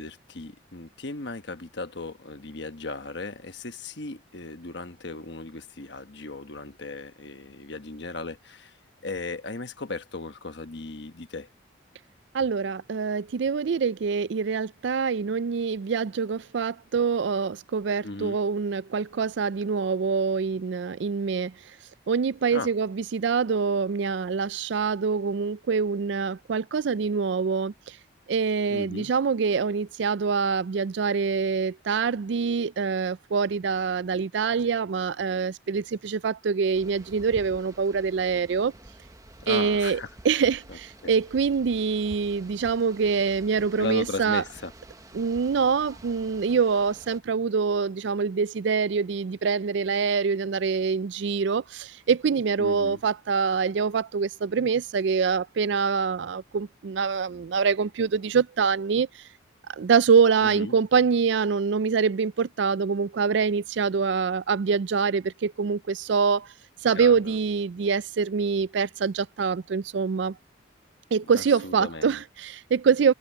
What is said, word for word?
Chiederti, mhmm, ti è mai capitato, uhm, di viaggiare e se sì, ehm, durante uno di questi viaggi o durante, ehm, i viaggi in generale, ehm, hai mai scoperto qualcosa di di te? Allora, uhm, ti devo dire che in realtà in ogni viaggio che ho fatto ho Mh-mh. scoperto un qualcosa di nuovo in in me. Ogni paese Ah, che ho visitato mi ha lasciato comunque un qualcosa di nuovo. E mh-mh, diciamo che ho iniziato a viaggiare tardi, uhm, fuori da dall'Italia, ma, uhm, s per il semplice fatto che i miei genitori avevano paura dell'aereo. ah, Ehm, okay. e quindi diciamo che mi ero Te l'hanno promessa trasmessa. no, mhmm, io ho sempre avuto, diciamo, il desiderio di di prendere l'aereo, di andare in giro e quindi mi ero Mh-mh, fatta gli avevo fatto questa premessa che appena com a avrei compiuto diciotto anni, a da sola, in mh-mh, compagnia, non non mi sarebbe importato, comunque avrei iniziato a a viaggiare perché comunque so sapevo chiaro, di di essermi persa già tanto insomma. E così ho fatto. assolutamente. E così ho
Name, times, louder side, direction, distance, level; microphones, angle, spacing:
voice 1, 0.0-8.8 9.0-11.5 18.0-18.4 22.5-22.7 28.7-29.1 39.4-40.1 40.7-41.1 43.8-44.7 52.6-53.0 60.4-60.8 66.9-67.3 71.3-72.2, left 3 dB, 60° left, 1.2 m, -36 dB
voice 2, 12.3-21.5 22.1-28.0 28.3-38.7 39.5-44.4 45.1-59.1 59.7-66.5 66.8-70.3 71.1-73.1, right 5 dB, 65° right, 0.4 m, -25 dB
sound 1, 36.7-47.2, right 1 dB, 15° right, 0.9 m, -49 dB
head